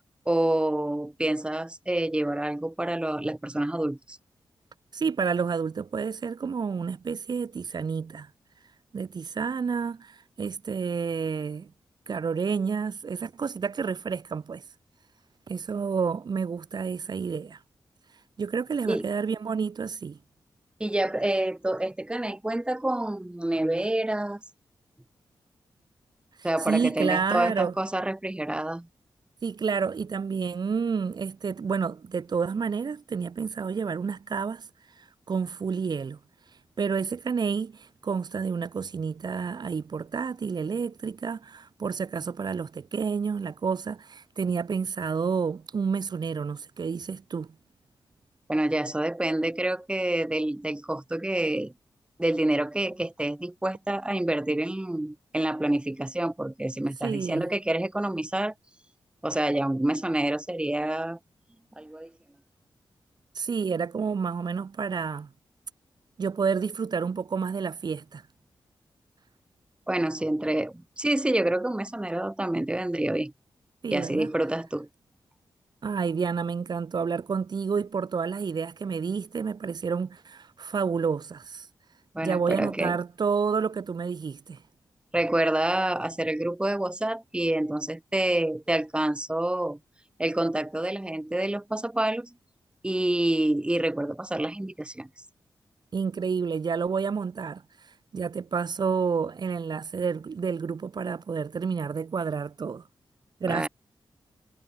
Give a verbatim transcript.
¿O piensas eh, llevar algo para lo- las personas adultas? Sí, para los adultos puede ser como una especie de tisanita, de tisana, este, caroreñas, esas cositas que refrescan, pues. Eso me gusta esa idea. Yo creo que les va a Y, quedar bien bonito así. y ya eh, to- este canal cuenta con neveras, o sea, para que Sí, tengas todas estas claro. cosas refrigeradas. Sí, claro, y también, este, bueno, de todas maneras tenía pensado llevar unas cavas con full hielo, pero ese caney consta de una cocinita ahí portátil, eléctrica, por si acaso para los pequeños, la cosa. Tenía pensado un mesonero, no sé qué dices tú. Bueno, ya eso depende, creo que del, del costo que, del dinero que, que estés dispuesta a invertir en, en la planificación, porque si me estás diciendo Sí, que quieres economizar, o sea, ya un mesonero sería algo adicional. sí, era como más o menos para yo poder disfrutar un poco más de la fiesta. Bueno, sí, entre, sí, sí, yo creo que un mesonero también te vendría bien, y Sí, así ¿verdad? disfrutas tú. Ay, Diana, me encantó hablar contigo y por todas las ideas que me diste, me parecieron fabulosas. Bueno, Ya voy a espero que anotar todo lo que tú me dijiste. recuerda hacer el grupo de WhatsApp y entonces te, te alcanzo el contacto de la gente de los pasapalos y, y recuerda pasar las invitaciones. Increíble, ya lo voy a montar. Ya te paso el enlace del, del grupo para poder terminar de cuadrar todo. Gracias.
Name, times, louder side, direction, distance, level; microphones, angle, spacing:
voice 1, 0.3-4.2 18.9-19.1 20.8-24.4 26.4-28.9 48.5-51.7 52.2-58.5 59.2-61.2 61.8-62.1 69.9-73.3 73.9-74.9 82.1-83.0 85.1-89.8 90.2-92.3 92.8-95.1 103.4-103.7, right 1 dB, 10° right, 5.9 m, -27 dB
voice 2, 4.9-8.3 8.9-11.7 12.1-14.6 15.5-17.6 18.4-20.2 26.7-27.7 29.4-34.7 35.0-36.2 36.8-47.5 57.0-57.5 63.3-65.3 66.2-68.2 73.8-74.3 75.8-81.7 82.2-84.6 95.9-102.8 103.4-103.7, right 5 dB, 60° right, 3.0 m, -29 dB
wide cardioid pair, 90°, 8 cm